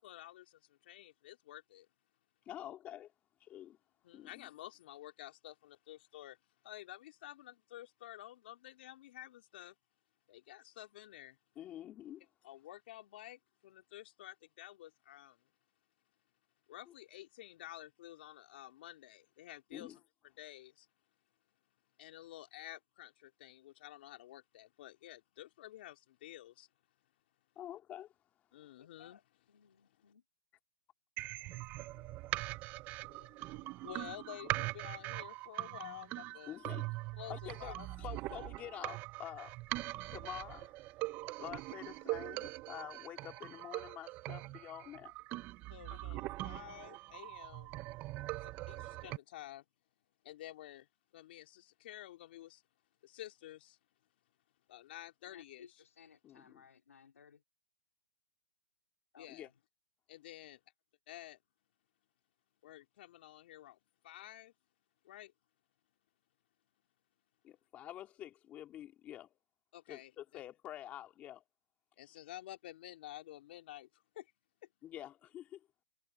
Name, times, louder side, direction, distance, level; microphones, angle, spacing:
voice 1, 0.0-1.9 4.0-6.4 6.6-9.8 10.3-11.4 12.4-15.4 16.7-20.0 20.4-20.9 22.0-26.7 28.5-29.2 33.8-36.5 37.2-37.9 45.7-47.7 48.4-49.7 50.2-50.9 51.1-52.6 53.0-53.8 54.7-55.7 59.2-59.4 60.1-60.6 61.1-61.4 62.6-63.8 64.0-64.5 65.0-65.3 69.7-70.4 72.0-74.3, left 14 dB, 45° left, 3.5 m, -51 dB
voice 2, 2.5-3.1 3.4-3.8 4.1-4.5 11.6-12.3 19.7-20.0 27.6-28.1 31.5-31.6 31.9-32.2 33.0-33.7 36.5-36.9 37.3-39.6 40.1-40.7 41.4-45.1 45.9-46.2 48.7-48.8 56.2-56.6 59.3-59.5 67.4-69.3 69.9-71.4 74.8-75.7, left 12 dB, 20° left, 2.7 m, -48 dB
voice 3, 28.8-29.2 29.5-30.2 55.3-57.4 59.1-59.5, left 7 dB, 85° left, 2.9 m, -61 dB
sound 1, 31.2-49.2, right 19 dB, 20° right, 0.4 m, -42 dB
hypercardioid pair, 155°, 8 cm